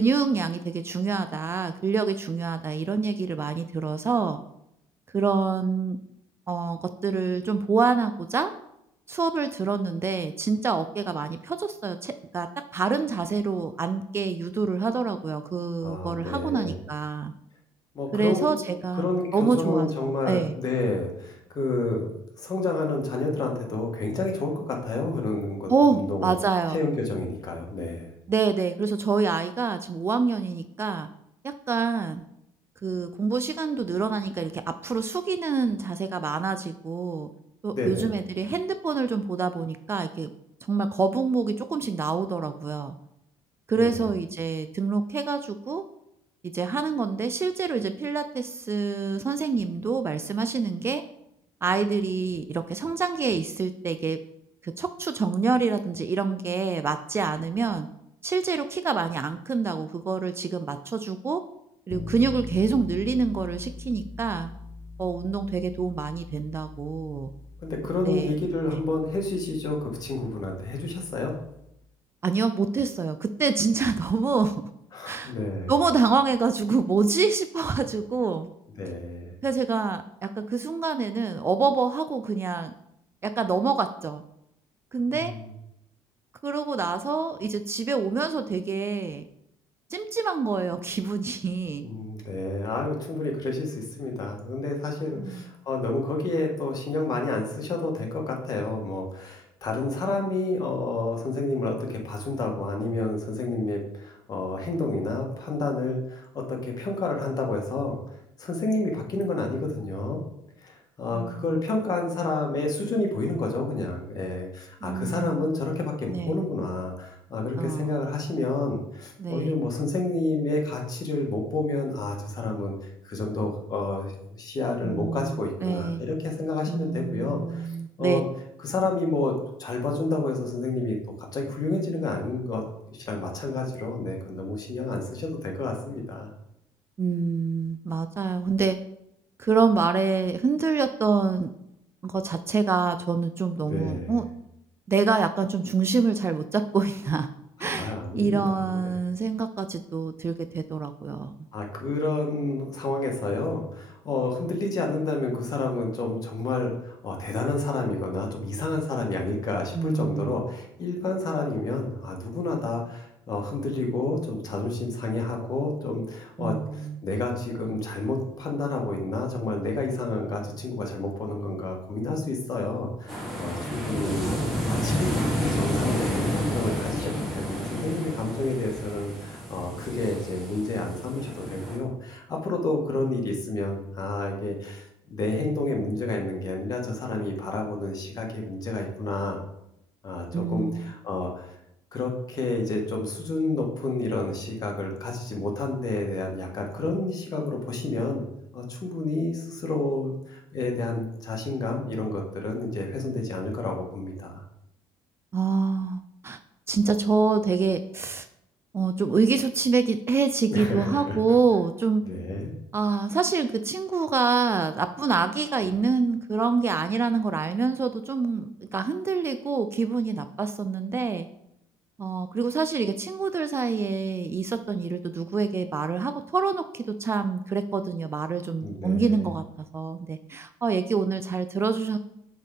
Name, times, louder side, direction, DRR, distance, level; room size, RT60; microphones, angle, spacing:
voice 1, 0.0-4.4 5.1-6.0 6.5-8.5 9.1-17.3 18.1-19.1 19.3-20.6 25.7-26.8 28.3-31.1 31.4-32.2 32.8-37.3 37.6-40.3 40.7-43.0 43.7-45.8 46.4-51.0 51.6-54.2 54.6-57.9 58.2-61.4 61.9-64.5 65.0-67.3 68.1-68.4 68.7-68.8 72.2-74.6 75.1-75.3 75.7-78.5 79.4-82.7 83.2-84.2 84.9-85.3 86.4-89.2 89.9-91.9 95.1-95.5 111.1-111.7 114.8-115.5 116.1-116.4 117.6-118.0 119.2-119.5 124.8-126.0 126.7-128.2 137.0-138.8 139.4-141.5 142.0-144.2 144.9-147.3 147.6-151.5 159.7-160.4 166.4-167.0 190.3-190.9 205.3-206.4 206.7-208.3 208.7-212.0 212.7-221.3 222.0-232.0, right 5 dB, 25° right, 10 dB, 0.3 m, -26 dB
voice 2, 15.8-16.8 17.9-18.5 18.9-22.1 22.4-26.3 26.7-28.1 37.7-38.1 43.7-44.1 67.6-71.3 74.9-75.7 78.8-79.3 85.1-85.4 91.8-108.0 108.4-110.2 110.6-128.3 128.6-129.3 129.6-131.0 131.3-132.6 132.9-136.3 143.6-144.2 147.6-148.9 151.5-189.4 190.0-191.5 191.9-198.3 198.5-204.4 210.5-211.2 212.1-212.5 228.6-229.2, left 2 dB, 40° left, 2 dB, 1.4 m, -29 dB
sound 1, 61.9-71.7, left 3 dB, 25° left, 0.7 m, -42 dB
sound 2, 173.1-181.8, equal, ahead, 1.8 m, -30 dB
7.2 x 3.6 x 3.9 m, 0.81 s
cardioid pair, 100°, 9 cm